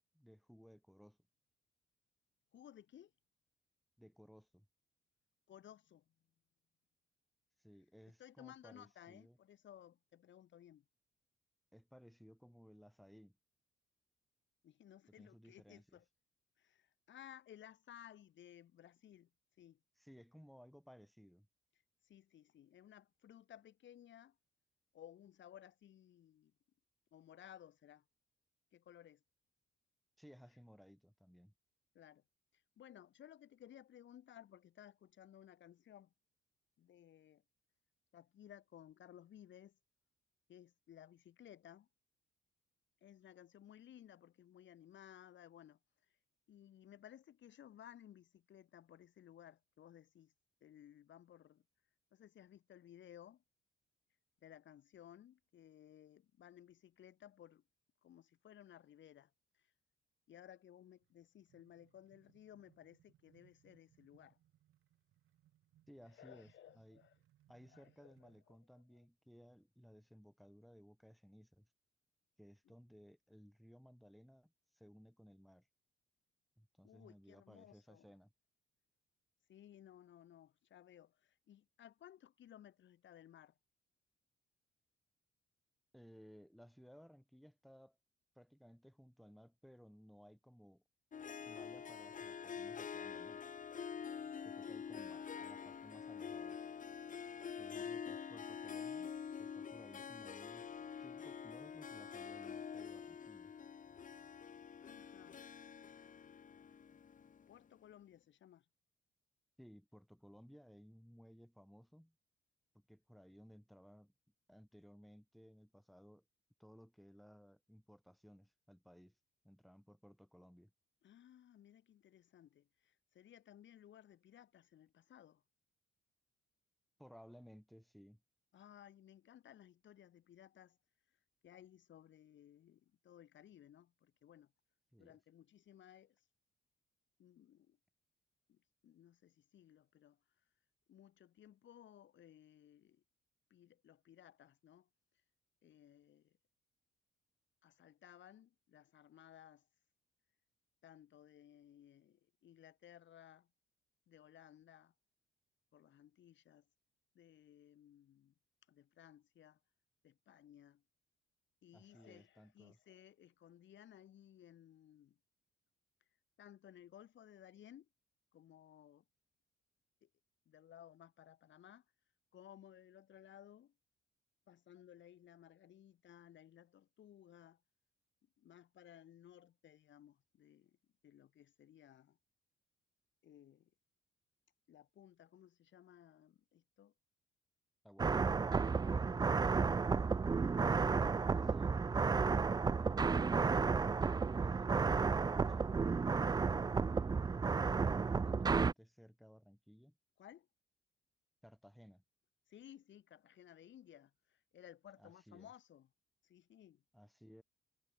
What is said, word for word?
de jugo de corozo, ¿Jugo de qué? de corozo. Corozo. Sí, es Estoy como tomando nota, ¿eh? parecido, Por eso te pregunto bien. es parecido como el azaí, No pero sé tiene lo sus que es eso. diferencias. Ah, el açaí de Brasil. Sí, Sí, es como algo parecido. sí, sí, sí. Es una fruta pequeña o un sabor así, o morado será. ¿Qué color es? Sí, es así moradito también. Claro. Bueno, yo lo que te quería preguntar, porque estaba escuchando una canción de Shakira con Carlos Vives, que es La Bicicleta. Es una canción muy linda porque es muy animada, y bueno, y me parece que ellos van en bicicleta por ese lugar que vos decís, el, van por, no sé si has visto el video de la canción, que van en bicicleta por como si fuera una ribera. Y ahora que vos me decís el malecón del río, me parece que debe ser ese lugar. Sí, así es. Ahí, ahí cerca del malecón también queda la desembocadura de Boca de Cenizas, que es donde el río Magdalena se une con el mar. Entonces en Uy, el qué video aparece esa hermoso. escena. Sí, no, no, no, ya veo. ¿Y a cuántos kilómetros está del mar? Eh, la ciudad de Barranquilla está prácticamente junto al mar, pero no hay como playa para que las personas se puedan bañar. Te toca ir como ma- a la parte más alejada. Por ejemplo, lo que es Puerto Colombia, está por ahí como a unos cinco kilómetros de la salida del norte de Barranquilla. Ajá. Puerto Colombia se llama. Sí, Puerto Colombia hay un muelle famoso, porque es por ahí donde entraba anteriormente en el pasado todo lo que es las importaciones al país, entraban por Puerto Colombia. Ah, mira qué interesante. Sería también lugar de piratas en el pasado. Probablemente sí. Ay, me encantan las historias de piratas que hay sobre todo el Caribe, ¿no? Porque bueno, Sí durante es. muchísimas, mm, no sé si siglos, pero mucho tiempo eh, pir- los piratas, ¿no? Eh, asaltaban las armadas tanto de Inglaterra, de Holanda, por las Antillas, de, mm, de Francia, de España, y Así se, es, y tanto. se escondían allí en, tanto en el Golfo de Darién como eh, del lado más para Panamá, como del otro lado, pasando la isla Margarita, la isla Tortuga, más para el norte, digamos, de, de lo que sería eh, la punta, ¿cómo se llama esto? La Guajira. Sí, Guajira queda cerca de, prácticamente cerca de Barranquilla. ¿Cuál? Cartagena. Sí, sí, Cartagena de India. Era el puerto más Así es, famoso. Sí, así es.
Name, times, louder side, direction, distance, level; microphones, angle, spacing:
voice 1, 0.1-1.2 4.0-4.7 7.6-9.4 11.7-13.4 15.1-16.0 20.0-21.5 30.2-31.5 65.9-67.0 67.5-71.7 72.4-75.7 76.6-78.3 85.9-88.0 88.4-90.8 91.5-93.4 94.4-96.6 97.6-99.1 99.4-103.5 109.6-112.2 112.7-114.1 114.5-116.2 116.6-119.2 119.4-120.7 127.0-128.2 134.9-135.2 161.7-162.8 187.8-188.4 191.3-195.6 197.3-200.0 201.4-202.0 205.0-205.5 206.9-207.4, equal, ahead, 5.5 m, -61 dB
voice 2, 2.5-3.1 5.5-6.1 8.2-10.8 14.6-16.1 16.6-19.3 19.6-19.8 22.0-24.4 24.9-26.5 27.1-28.0 28.7-29.2 32.0-32.2 32.5-36.1 36.8-37.4 38.1-39.8 40.5-41.9 43.0-45.8 46.5-50.3 50.6-51.6 52.1-53.4 54.4-57.6 58.0-59.7 60.3-64.4 66.1-67.2 67.7-68.6 72.7-72.8 76.8-78.1 79.5-83.6 104.8-105.4 107.5-108.7 121.0-125.4 128.5-130.8 131.4-134.5 135.0-136.2 137.2-137.8 138.5-140.2 140.9-143.0 143.5-144.9 145.6-146.4 147.6-149.7 150.8-153.5 154.1-154.9 155.7-156.7 157.1-158.3 158.7-159.6 160.0-160.8 161.6-165.2 166.4-167.9 168.3-169.0 170.0-170.1 170.5-171.9 172.3-173.7 174.5-177.6 178.4-180.8 181.0-182.2 183.2-183.7 184.7-186.9 188.8-189.3 189.6-190.2 200.2-200.5 202.5-205.9 206.2-206.8, left 11 dB, 70° left, 3.6 m, -59 dB
sound 1, 61.0-68.5, right 13 dB, 80° right, 7.3 m, -73 dB
Harp, 91.1-107.6, left 7 dB, 40° left, 1.3 m, -47 dB
sound 2, 188.0-198.7, right 5 dB, 20° right, 0.4 m, -32 dB
cardioid pair, 90°, 20 cm